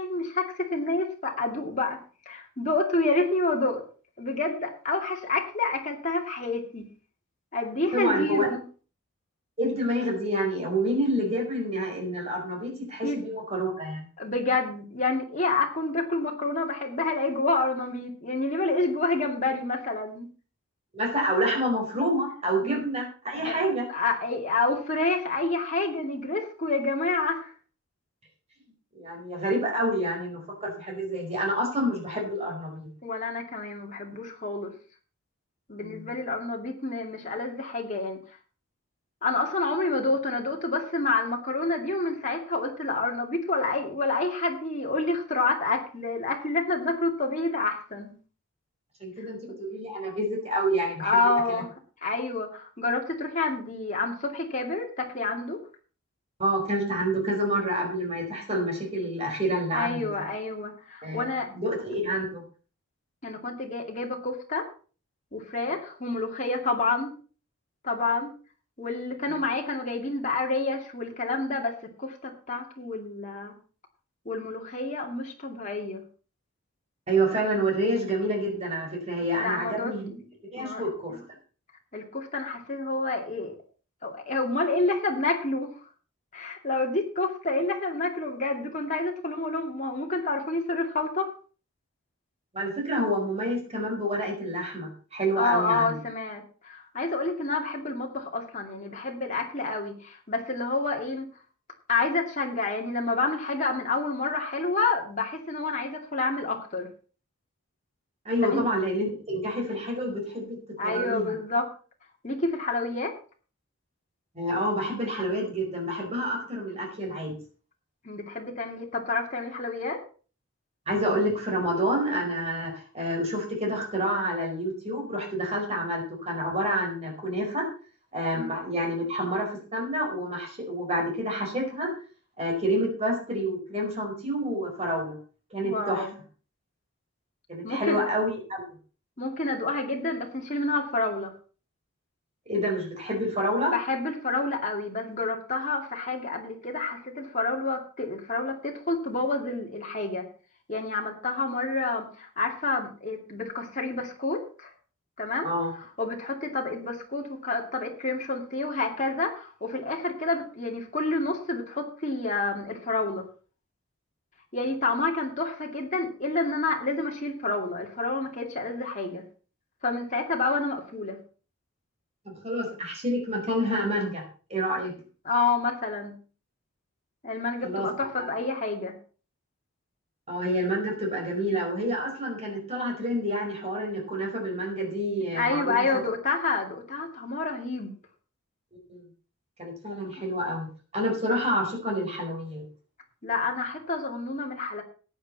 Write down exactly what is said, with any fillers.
مش هكسف الناس فادوق بقى. دقت ويا ريتني ما دقت بجد، اوحش اكله اكلتها في حياتي. اديها طبعا. هو زيرو. ايه الدماغ دي يعني؟ ومين اللي جاب ان ان القرنبيط يتحشي بيه مكرونه يعني؟ بجد يعني ايه اكون باكل مكرونه بحبها الاقي جواها قرنبيط؟ يعني ليه ما الاقيش جواها جمبري مثلا مثلا او لحمه مفرومه او جبنه، اي حاجه او فراخ، اي حاجه نجرسكو يا جماعه. يعني غريبه قوي يعني انه نفكر في حاجه زي دي. انا اصلا مش بحب القرنبيط، ولا انا كمان ما بحبوش خالص. بالنسبه لي القرنبيط م- مش ألذ حاجه يعني. انا اصلا عمري ما دقته، انا دقته بس مع المكرونه دي، ومن ساعتها قلت لا قرنبيط ولا اي ولا اي حد يقول لي اختراعات اكل. الاكل اللي احنا بناكله الطبيعي ده احسن. عشان كده انت بتقولي لي انا بيزك قوي يعني بحب الاكلات. اه ايوه. جربتي تروحي عندي عند صبحي كابر تاكلي عنده؟ اه اكلت عنده كذا مره قبل ما تحصل المشاكل الاخيره اللي عنده ايوه دي. ايوه. آه، وانا دقت ايه عنده؟ انا كنت جاي- جايبه كفته وفراخ وملوخيه طبعا طبعا. واللي كانوا معايا كانوا جايبين بقى ريش والكلام ده، بس الكفته بتاعته وال... والملوخيه مش طبيعيه. ايوه فعلا، والريش جميله جدا على فكره. هي انا لا موضوع عجبني الريش ما- والكفته. الكفته انا حسيت هو ايه؟ امال ايه اللي احنا بناكله؟ لو دي الكفته ايه اللي احنا بناكله بجد؟ كنت عايزه ادخل لهم اقول لهم ممكن تعرفوني سر الخلطه. وعلى فكره هو مميز كمان بورقه اللحمه، حلوه قوي اه اه عنده. سمعت. عايزه اقولك ان انا بحب المطبخ اصلا، يعني بحب الاكل قوي. بس اللي هو ايه، عايزه اتشجع يعني لما بعمل حاجه من اول مره حلوه، بحس ان هو انا عايزه ادخل اعمل اكتر. طب ايوه انت. طبعا، لان انت بتنجحي في الحاجه وبتحبي ايوه تكرريها. بالظبط. ليكي في الحلويات؟ اه آه، بحب الحلويات جدا، بحبها اكتر من الاكل العادي. بتحبي تعملي ايه؟ طب تعرفي تعملي حلويات؟ عايزه اقول لك في رمضان انا آه، شفت كده اختراع على اليوتيوب، رحت دخلت عملته. كان عباره عن كنافه آم، مم. يعني متحمره في السمنه ومحش، وبعد كده حشيتها آه، كريمه باستري وكريم شانتيه وفراوله. كانت واو. تحفه، كانت حلوه ممكن قوي قوي. ممكن ادوقها جدا بس نشيل منها الفراولة. ايه ده، مش بتحبي الفراوله؟ بحب الفراولة قوي، بس جربتها في حاجة قبل كده حسيت الفراولة بت... الفراولة بتدخل تبوظ ال- الحاجة. يعني عملتها مرة. عارفة إيه، بتكسري بسكوت، تمام، اه وبتحطي طبقة بسكوت وطبقة كريم شانتيه وهكذا، وفي الاخر كده بت... يعني في كل نص بتحطي آم، الفراولة. يعني طعمها كان تحفة جدا، الا ان انا لازم اشيل الفراولة. الفراولة ما كانتش ألذ حاجة، فمن ساعتها بقى وانا مقفولة. طب خلاص احشي لك مكانها مانجا، ايه رايك؟ اه مثلا. المانجا بتبقى خلاص. تحفة في اي حاجة. اه هي المانجا بتبقى جميله، وهي اصلا كانت طالعه ترند يعني، حوار ان الكنافه بالمانجا دي ايوه معروفه ايوه، فتره. دقتها دقتها طعمها رهيب. مم. كانت فعلا حلوة قوي. أنا بصراحة عاشقة للحلويات. لا انا حتة صغنونة من الحلويات.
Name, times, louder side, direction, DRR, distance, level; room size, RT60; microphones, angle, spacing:
voice 1, 0.0-2.0 2.3-3.8 4.2-6.9 7.5-8.6 13.0-13.2 14.2-20.3 22.6-22.8 23.4-23.6 23.9-27.5 33.0-34.7 35.7-38.2 39.2-48.1 51.0-51.7 52.0-55.6 59.7-61.5 63.2-64.7 65.3-67.1 67.8-68.3 68.8-73.5 74.3-76.0 79.3-80.3 80.6-80.8 81.9-83.6 84.0-85.7 86.3-91.3 95.3-101.3 101.9-106.9 108.4-108.6 110.8-111.7 112.2-113.1 118.0-120.0 128.3-128.5 135.6-136.2 137.6-138.0 139.2-141.3 143.7-150.3 150.7-154.7 155.2-155.5 156.0-163.2 164.5-169.2 169.8-171.2 175.2-176.2 177.2-178.9 185.3-187.9 193.2-194.8, left 3 dB, 35° left, 1 dB, 2.5 m, -28 dB
voice 2, 7.9-8.5 9.6-14.1 20.9-23.9 28.9-32.9 35.8-36.1 49.0-51.3 56.4-60.2 61.0-62.4 69.3-69.4 77.1-80.1 80.5-81.2 92.5-96.0 108.2-110.6 110.8-111.3 114.3-117.3 120.9-127.7 128.1-131.9 132.4-135.2 135.5-136.1 137.5-138.6 142.5-143.7 155.4-155.7 172.4-174.2 174.5-174.9 177.6-177.9 180.3-185.8 188.9-189.0 189.6-192.6, equal, 30° right, 2 dB, 4.9 m, -28 dB
14.5 x 9.5 x 4.2 m, 0.38 s
head